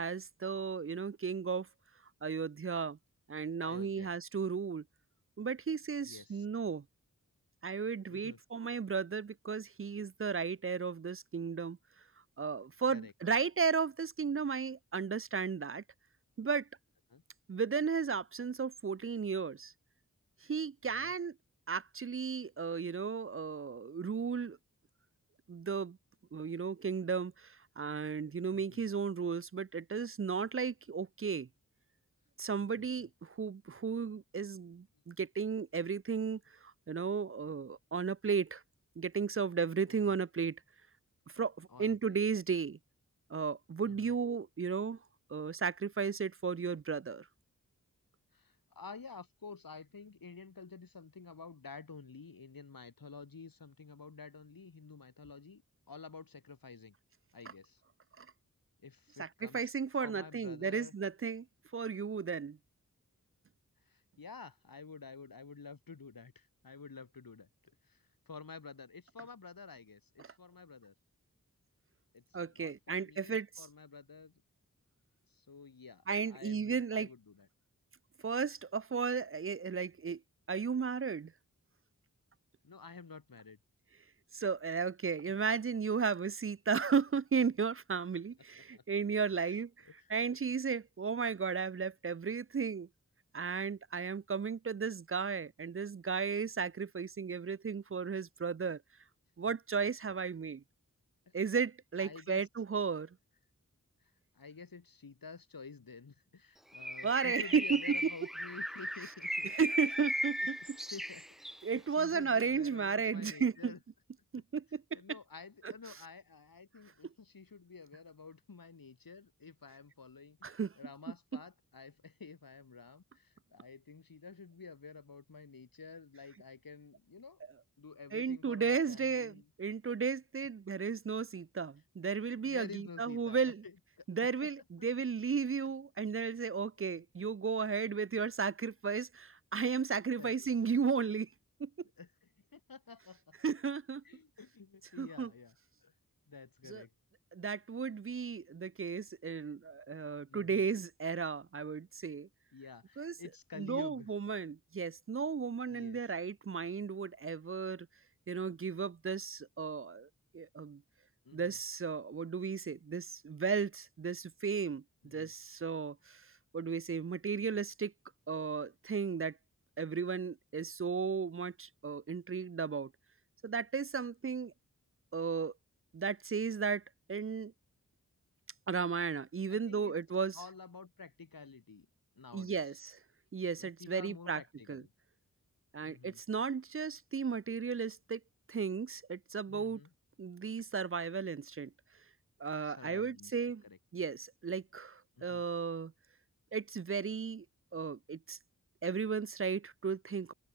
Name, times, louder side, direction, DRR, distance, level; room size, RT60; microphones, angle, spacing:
voice 1, 0.0-1.7 2.2-3.0 3.3-4.8 5.4-6.8 7.6-11.8 12.4-15.8 16.4-16.7 17.5-19.7 20.5-21.3 21.7-24.6 25.5-26.0 26.3-31.5 32.4-38.6 39.0-40.6 41.3-42.8 43.3-45.0 45.3-47.3 58.2-58.3 59.2-61.5 61.7-62.6 72.3-73.7 76.1-77.1 78.2-80.2 80.5-81.3 84.3-89.7 90.1-92.9 93.3-98.8 99.4-100.6 101.3-103.1 107.0-108.0 109.4-110.8 111.6-113.7 114.3-115.0 115.6-115.7 120.4-120.7 121.3-121.4 128.1-133.6 134.1-141.3 141.6-141.7 143.4-144.0 145.0-145.3 146.7-146.8 147.3-152.3 153.0-153.1 153.6-157.9 158.3-160.1 160.3-160.8 161.3-164.8 165.1-166.2 166.5-167.9 168.3-169.4 169.8-172.9 173.4-174.5 175.1-175.5 175.9-176.8 177.1-177.5 178.7-180.4 182.3-183.0 183.3-184.4 184.7-184.8 185.7-188.2 188.5-189.8 190.2-191.7 192.4-193.6 193.9-195.9 196.5-197.4 197.7-198.4 198.8-200.3, right 6 dB, 40° right, 0.4 m, -34 dB
voice 2, 3.6-4.2 6.0-6.5 8.1-8.4 12.9-13.1 17.1-17.2 20.9-21.1 28.5-28.8 32.8-32.9 39.9-40.2 41.7-42.2 43.8-44.1 48.3-55.6 55.9-56.9 57.3-57.8 58.8-59.7 60.0-60.9 63.9-67.5 67.9-70.9 72.1-72.2 72.5-74.3 75.3-77.5 82.6-83.6 88.7-89.0 89.3-89.6 90.0-90.1 101.3-101.4 102.0-102.4 104.3-109.5 109.9-110.0 110.4-111.2 111.7-113.8 114.9-127.4 127.8-129.4 132.4-133.8 134.2-134.5 134.8-134.9 140.2-140.7 142.0-142.1 142.5-143.4 144.0-145.5 145.8-145.9 146.3-146.9 147.4-147.5 150.3-150.7 152.5-154.1 155.7-156.0 161.2-161.6 165.0-165.3 179.5-179.9 180.3-181.9 182.2-182.6 183.6-184.9 185.8-186.2 189.5-189.9 192.6-193.3 193.6-193.8 195.2-195.4, left 5 dB, 90° left, 2.9 m, -51 dB
Bird, 106.7-111.7, equal, ahead, 1.0 m, -37 dB
open air
wide cardioid pair, 65°, 34 cm